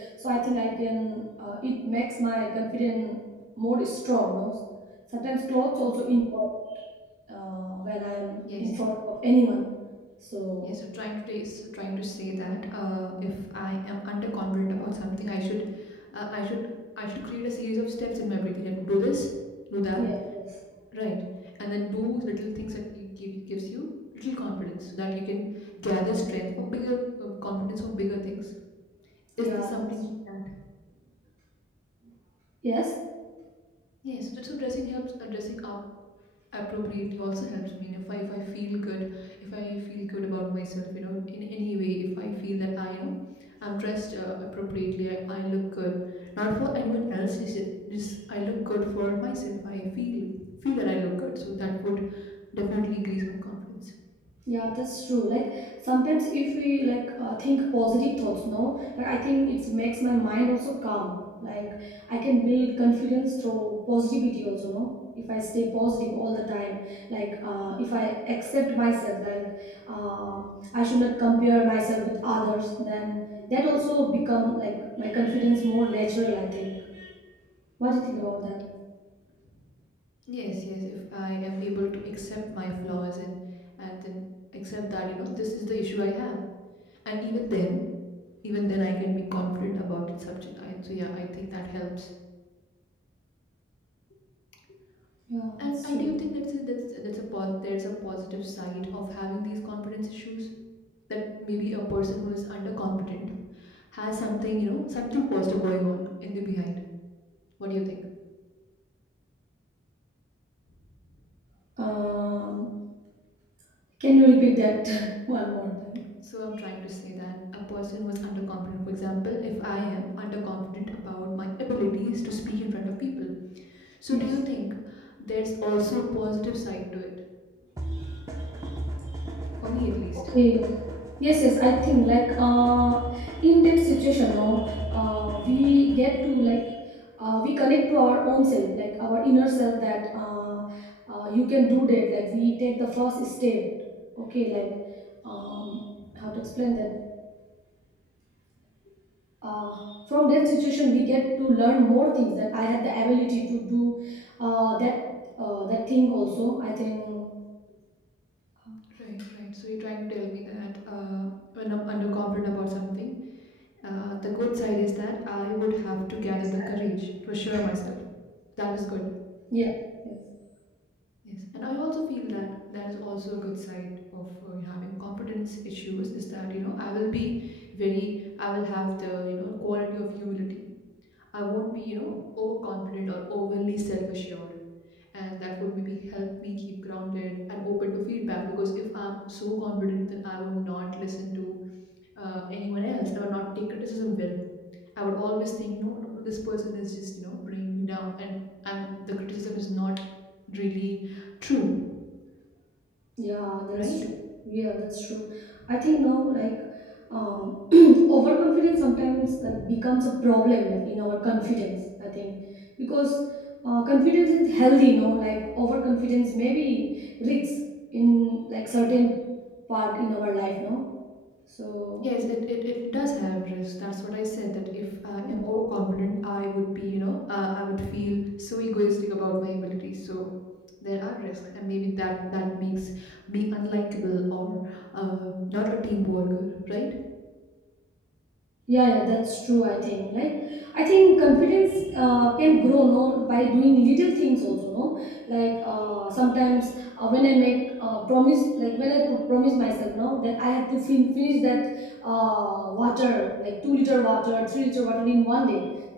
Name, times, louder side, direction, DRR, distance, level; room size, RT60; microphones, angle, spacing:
voice 1, 0.0-3.2 3.6-4.5 5.1-6.5 7.3-9.7 10.3-10.7 20.0-20.4 29.4-29.7 32.6-32.9 54.5-64.9 65.3-70.5 70.7-73.2 73.5-77.1 77.8-78.6 87.3-87.4 95.3-96.2 111.8-112.7 114.0-116.0 124.1-124.3 127.8-128.2 128.6-128.7 130.3-130.7 131.2-136.8 137.2-143.6 144.2-144.7 145.2-145.8 146.1-146.9 149.4-149.8 150.1-155.0 155.4-157.3 158.7-158.8 166.6-166.7 169.5-169.7 170.0-170.2 181.9-182.1 203.2-203.8 204.5-206.5 207.1-212.3 212.8-213.2 213.6-217.5 217.9-219.1 219.7-220.8 221.6-222.0 225.2-225.5 238.7-255.6, right 1 dB, 40° right, -7 dB, 0.7 m, -24 dB
voice 2, 5.8-6.2 8.4-8.7 10.6-16.6 17.0-19.3 19.7-20.0 20.9-21.2 21.6-23.9 24.1-28.5 29.4-30.4 34.0-35.8 36.5-43.1 43.6-45.9 46.2-50.3 50.6-53.9 80.3-83.4 83.8-84.2 84.5-86.4 87.1-87.8 88.4-92.1 95.6-100.5 101.1-103.3 103.6-106.8 107.6-108.0 116.2-117.4 117.7-123.3 123.7-127.1 129.6-130.2 146.1-146.5 159.0-161.3 161.5-163.1 163.8-168.0 168.6-169.1 171.2-180.7 181.3-184.5 185.1-191.6 192.2-194.4 195.0-198.4 198.6-199.9 200.5-201.8 203.7-204.0 222.0-230.3 230.8-236.9, left 1 dB, 65° left, 1 dB, 0.7 m, -31 dB
sound 1, 127.8-136.2, right 1 dB, 15° right, 0.3 m, -35 dB
6.1 x 3.8 x 2.3 m, 1.3 s
head